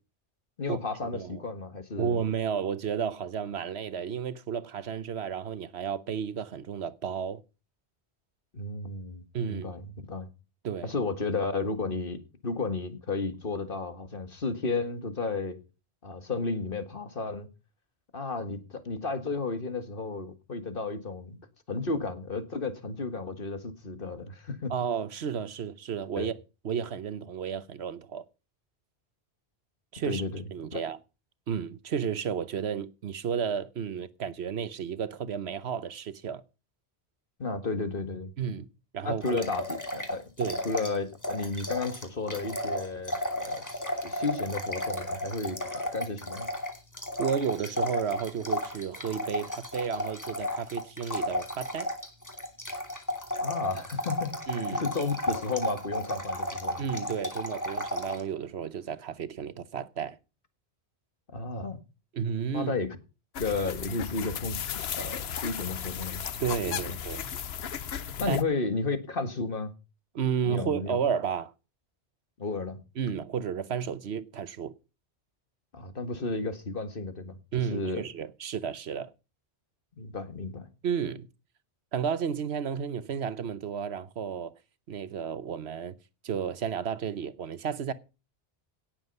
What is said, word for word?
你有爬山的习惯吗？还是我没有，我觉得好像蛮累的，因为除了爬山之外，然后你还要背一个很重的包。嗯，明白嗯，明白。但是对，我觉得，如果你如果你可以做得到，好像四天都在啊、森林里面爬山啊，你在你在最后一天的时候会得到一种成就感，而这个成就感，我觉得是值得的。哦，是的，是的，是的，我对也我也很认同，我也很认同。确实是对对对，那你这样，嗯，确实是，我觉得你你说的，嗯，感觉那是一个特别美好的事情，那对对对对对。嗯，然那后我也除了打呃对，除了你你刚刚所说的一些呃休闲的活动，你还会呃干些什么呢？我有的时候然后就会去喝一杯咖啡，然后坐在咖啡厅里头发呆，啊，是嗯周末的时候吗？不用上班的时候嗯，对，周末不用上班，我有的时候就在咖啡厅里头发呆，啊，发呆嗯，也可一个也可以是一个空呃休闲的活动。对对对，那你哎，会你会看书吗？你嗯，会偶有你有尔吧，偶尔了嗯，或者是翻手机看书，啊，但不是一个习惯性的，对吗？就嗯，确是实是的，是的，明白明白。嗯。很高兴今天能跟你分享这么多，然后那个我们就先聊到这里，我们下次再。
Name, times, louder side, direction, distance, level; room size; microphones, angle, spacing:
voice 1, 0.6-2.2 8.5-10.3 10.8-15.6 16.0-17.5 18.1-21.4 21.7-24.7 26.2-26.3 30.0-30.4 30.7-30.8 37.4-38.3 39.0-40.2 40.6-46.5 53.4-54.3 54.7-56.9 61.3-61.8 62.5-62.9 63.4-66.2 66.7-66.9 68.2-69.7 70.5-71.0 72.4-72.8 75.7-77.4 77.7-78.0 80.0-80.7, left 3 dB, 55° left, 1.9 m, -33 dB
voice 2, 1.1-1.4 2.0-7.4 9.3-9.7 10.6-10.9 24.7-26.3 26.6-28.2 29.9-30.2 30.5-31.0 31.5-36.4 38.4-38.7 38.9-39.4 40.4-40.6 47.2-51.9 54.5-54.8 56.8-60.2 62.1-62.7 66.4-67.3 67.7-67.8 68.3-68.4 70.1-71.5 73.0-74.7 77.5-79.1 80.8-81.3 81.9-84.5 84.9-86.0 86.2-87.9, right 7 dB, 70° right, 1.1 m, -32 dB
sound 1, 39.2-41.0 41.2-58.2, left 1 dB, 15° left, 2.7 m, -33 dB
sound 2, 63.3-68.4, left 8 dB, 70° left, 1.1 m, -35 dB
17.5 x 7.4 x 5.3 m
omnidirectional pair, 1.1 m